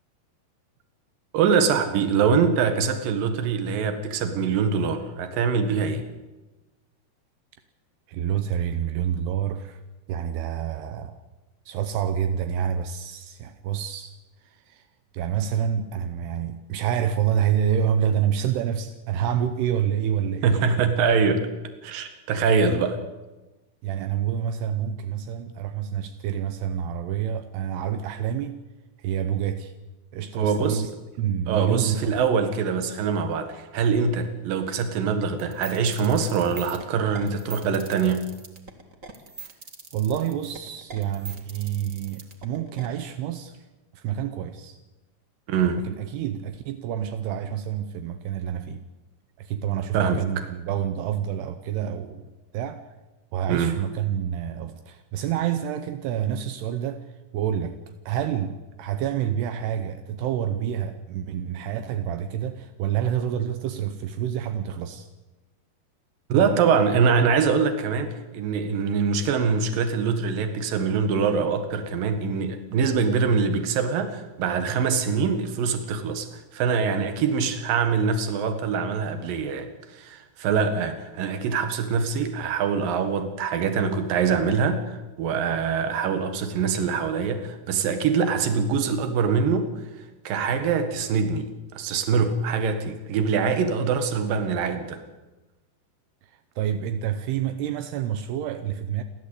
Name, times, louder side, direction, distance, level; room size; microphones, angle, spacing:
voice 1, 1.3-6.1 20.4-21.5 21.8-23.0 30.3-30.8 31.5-38.3 45.5-45.8 49.9-50.4 53.5-53.8 66.3-89.7 90.2-95.0, right 5 dB, 60° right, 3.2 m, -24 dB
voice 2, 8.1-9.8 10.1-11.2 11.7-14.2 14.4-14.9 15.1-20.9 23.8-28.5 29.0-29.7 30.1-30.9 31.2-32.2 39.9-43.6 43.9-44.8 45.8-48.8 49.4-52.3 52.5-52.8 53.3-57.0 57.3-57.8 58.1-65.1 96.2-99.0, right 9 dB, 80° right, 3.0 m, -28 dB
sound 1, 35.4-42.9, right 4 dB, 35° right, 1.3 m, -42 dB
29.5 x 12.5 x 8.4 m
omnidirectional pair, 4.8 m